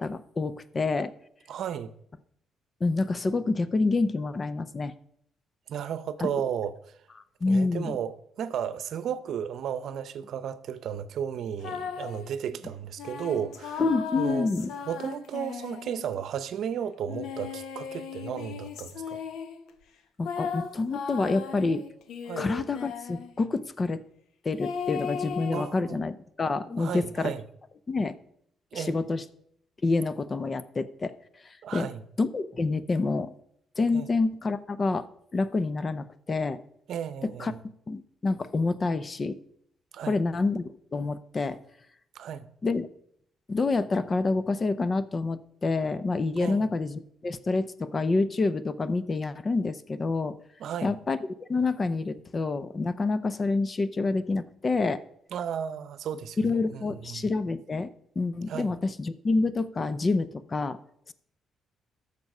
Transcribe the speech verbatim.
方が多くて、はい。うん、なんかすごく逆に元気もらえますね。なるほあ、ど。え、でうん。も、なんか、すごく、まあ、お話伺ってると、あの、興味、あの、出てきたんですけど、うんその、うん。もともと、その、ケイさんが始めようと思ったきっかけって何だったんですか？なんかもともとはやっぱりはい。体がすっごく疲れてるっていうのが自分でわかるあ、じゃないですか。もうはい、月から金はい。までね、仕え、事し、家のこともやってって。で、はい。どんだけ寝ても全え、然体が楽にならなくて、え、で、か、え、なんか重たいし、これはい、なんだろうと思って、はい。で、どうやったら体を動かせるかなと思って、まあ、家の中え、で自分でストレッチとか YouTube とか見てやるんですけど、はい。やっぱり家の中にいるとなかなかそれに集中ができなくて、ああ、そうですいろいよね。うん、ろこう調うん。べて、うん、でもはい。私ジョギングとかジムとか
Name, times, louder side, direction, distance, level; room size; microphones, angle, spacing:
voice 1, 0.0-1.1 2.8-4.9 6.2-6.3 7.4-8.0 13.8-14.7 20.2-21.8 22.4-24.0 24.4-27.3 27.9-28.2 28.7-29.2 29.8-31.2 31.4-31.9 32.2-33.3 33.8-35.1 35.3-36.6 37.4-37.5 37.9-39.3 40.1-41.6 42.6-42.9 43.5-50.4 50.8-55.0 56.4-57.9 58.2-60.8, left 3 dB, 35° left, 0.7 m, -27 dB
voice 2, 1.5-1.9 5.7-6.9 7.5-13.8 14.2-14.5 14.9-19.2 22.3-22.5 25.5-26.0 26.8-27.4 28.7-28.9 31.6-32.0 33.9-34.1 36.9-37.6 39.9-40.2 42.1-42.5 46.4-46.7 50.6-50.9 55.3-57.3 58.5-58.7, right 8 dB, 70° right, 0.7 m, -34 dB
sound 1, 11.6-12.2 13.0-16.2 17.1-19.6 20.2-23.3 24.6-25.7, left 6 dB, 80° left, 1.1 m, -36 dB
13.0 x 6.8 x 5.4 m
cardioid pair, 90°, 0 cm